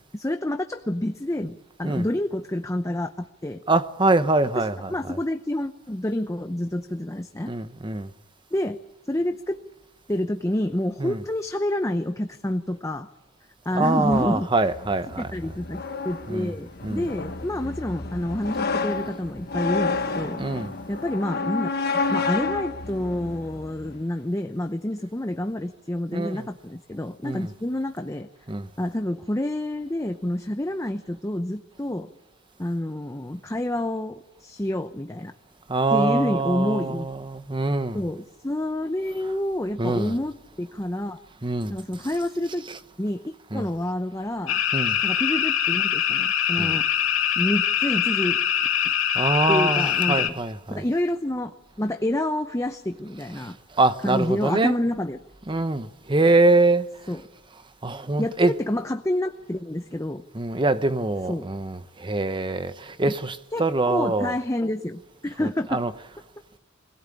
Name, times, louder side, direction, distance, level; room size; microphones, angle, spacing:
voice 1, 0.1-3.6 4.6-7.5 8.5-8.8 9.1-9.6 10.1-13.1 13.6-14.5 15.2-20.4 20.9-28.3 28.8-32.1 32.6-35.3 35.9-37.1 37.9-41.2 41.7-42.6 43.0-44.6 45.0-46.9 47.4-48.4 49.5-50.4 50.7-53.6 54.0-55.2 57.1-57.3 58.2-60.2 61.3-61.5 63.1-63.2 63.5-65.8, left 1 dB, 15° left, 0.7 m, -28 dB
voice 2, 3.7-4.7 7.5-8.1 11.0-11.2 13.7-15.2 16.3-16.5 16.8-17.0 20.4-20.7 26.1-26.4 27.2-27.5 28.5-28.7 35.7-38.0 39.8-40.1 41.4-41.7 43.5-43.6 44.7-45.0 46.6-46.8 49.1-50.8 53.8-54.7 55.5-56.9 57.8-58.5 60.3-64.3 65.4-65.9, right 2 dB, 25° right, 0.8 m, -24 dB
sound 1, 14.0-24.0, left 4 dB, 50° left, 1.3 m, -30 dB
sound 2, 44.5-50.3, left 9 dB, 90° left, 2.3 m, -23 dB
22.0 x 17.0 x 8.7 m
head